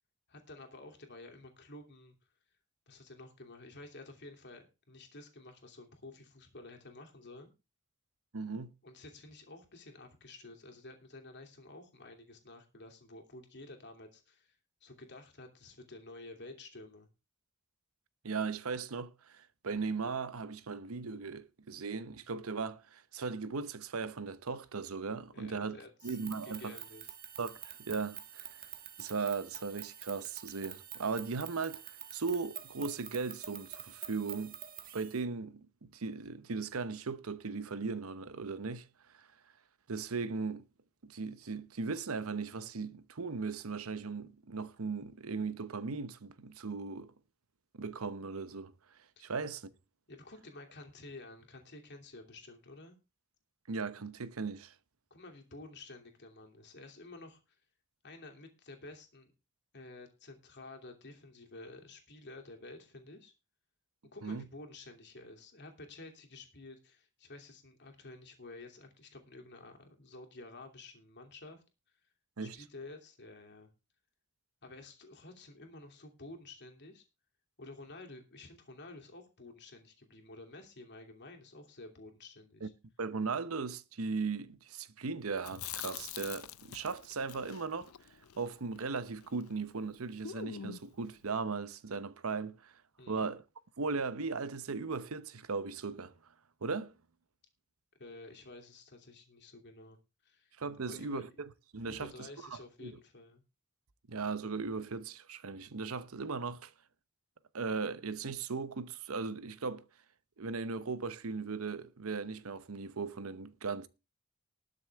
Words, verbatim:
Hat dann aber auch der war ja immer Klubben. Was hat der noch gemacht? Ich weiß, der hat auf jeden Fall nicht das gemacht, was so 'n Profifußballer hätte machen sollen. Mhm. Und ist jetzt, finde ich, auch bisschen abgestürzt. Also, der hat mit seiner Leistung auch um einiges nachgelassen, wo obwohl jeder damals so gedacht hat, das wird der neue Weltstürmer. Ja, ich weiß noch, bei Neymar habe ich mal 'n Video ge gesehen. Ich glaube, der war es war die Geburtstagsfeier von der Tochter sogar und der Ja, der hat hat's nebenbei einfach gegambelt. gezockt. Ja, das war das war richtig krass zu sehen. Aber die haben halt so große Geldsummen zur Verfügung, bei denen die die das gar nicht juckt, ob die die verlieren oder oder nicht. Deswegen, die die die wissen einfach nicht, was sie tun müssen wahrscheinlich, um noch 'n irgendwie Dopamin zu b zu bekommen oder so. Ich weiß nicht. Ja, aber guck dir mal Kanté an. Kanté kennst du ja bestimmt, oder? Ja, Kanté kenne ich. Guck mal, wie bodenständig der Mann ist. Er ist immer noch einer mit der besten, äh, zentraler defensive Spieler der Welt, finde ich. Und guck mal, wie Mhm. bodenständig er ist. Er hat bei Chelsea gespielt. Ich weiß jetzt n aktuell nicht, wo er jetzt akt ich glaube, in irgend 'ner saudi-arabischen Mannschaft Echt? spielt er jetzt. Ja, ja. Aber er ist trotzdem immer noch so bodenständig. Oder Ronaldo. Ich finde, Ronaldo ist auch bodenständig geblieben. Oder Messi im Allgemeinen ist auch sehr bodenständig. Bei Ronaldo ist die Disziplin, die er hat, krass. Der schafft es einfach immer noch auf 'm relativ guten Niveau. Natürlich ist er nicht mehr so gut wie damals in seiner Prime, Mhm. aber obwohl er wie alt ist er? Über vierzig, glaube ich sogar, oder? Äh, ich weiß es tatsächlich nicht so genau. Ich glaube, der Aber ist über über vierzig und der über schafft es immer dreißig noch. auf jeden Fall. Ja, sogar über vierzig wahrscheinlich. Und der schafft es immer noch, äh, jetzt nicht so gut z also, ich glaube, wenn er in Europa spielen würde, wäre er nicht mehr auf'm Niveau von den ganz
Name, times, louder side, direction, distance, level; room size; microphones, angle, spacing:
voice 1, 0.3-2.2 2.9-7.5 8.8-17.1 25.3-26.2 26.4-27.1 49.2-49.3 50.1-53.0 55.1-57.6 58.0-59.3 59.7-63.3 64.1-71.6 72.4-73.7 74.6-77.0 77.6-82.7 93.0-93.2 98.0-100.0 100.2-100.5 100.8-101.3 101.8-103.4, left 2 dB, 55° left, 2.8 m, -51 dB
voice 2, 8.3-8.7 18.2-25.8 26.0-26.7 27.4-28.6 29.0-34.6 34.9-38.9 39.2-39.3 39.9-40.6 41.0-47.1 47.7-48.7 49.2-49.7 53.7-54.7 64.2-64.5 72.4-72.6 82.6-82.7 83.0-87.9 88.4-92.7 93.1-93.4 93.8-96.1 96.6-96.9 100.6-103.0 104.1-106.7 107.5-109.8 110.4-113.9, right 4 dB, 85° right, 0.8 m, -38 dB
sound 1, 26.0-35.2, right 10 dB, 45° right, 1.5 m, -47 dB
Chewing mastication, 85.4-89.6 89.8-89.9 90.2-91.0, left 10 dB, 80° left, 0.5 m, -45 dB
20.0 x 6.8 x 3.5 m
head